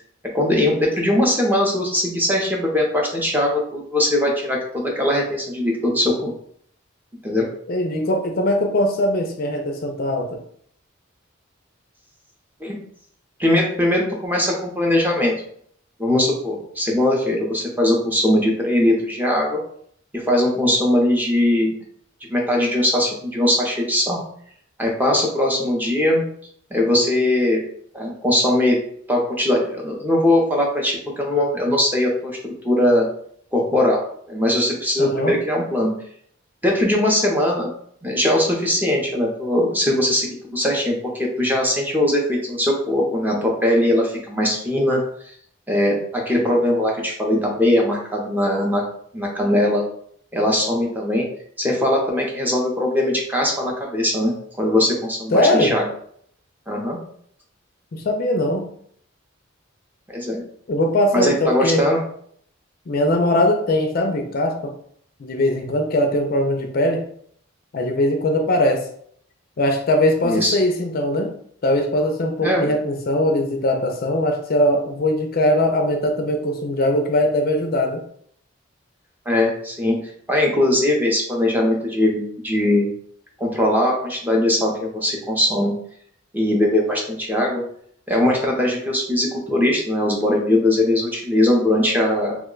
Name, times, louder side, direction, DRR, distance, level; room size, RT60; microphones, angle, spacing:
voice 1, 0.3-6.3 7.2-7.5 12.6-12.8 13.4-15.3 16.0-19.6 20.1-21.7 22.3-24.2 24.8-26.2 26.7-27.6 27.9-28.8 29.1-33.1 33.5-34.0 34.3-35.9 36.6-37.7 38.0-45.0 45.7-48.8 49.1-49.8 50.3-51.2 51.6-55.8 56.7-57.0 60.1-60.4 61.1-62.0 70.2-70.6 72.4-72.7 79.3-80.0 80.3-82.9 83.4-85.7 86.3-87.6 88.1-92.4, left 1 dB, 10° right, -1 dB, 0.6 m, -20 dB
voice 2, 7.7-10.4 35.0-35.3 55.3-55.7 57.9-58.7 60.7-61.9 62.9-64.7 65.2-67.0 67.7-68.9 69.6-71.4 71.6-78.0, left 1 dB, 45° left, 4 dB, 0.4 m, -20 dB
2.9 x 2.1 x 3.7 m, 0.63 s
head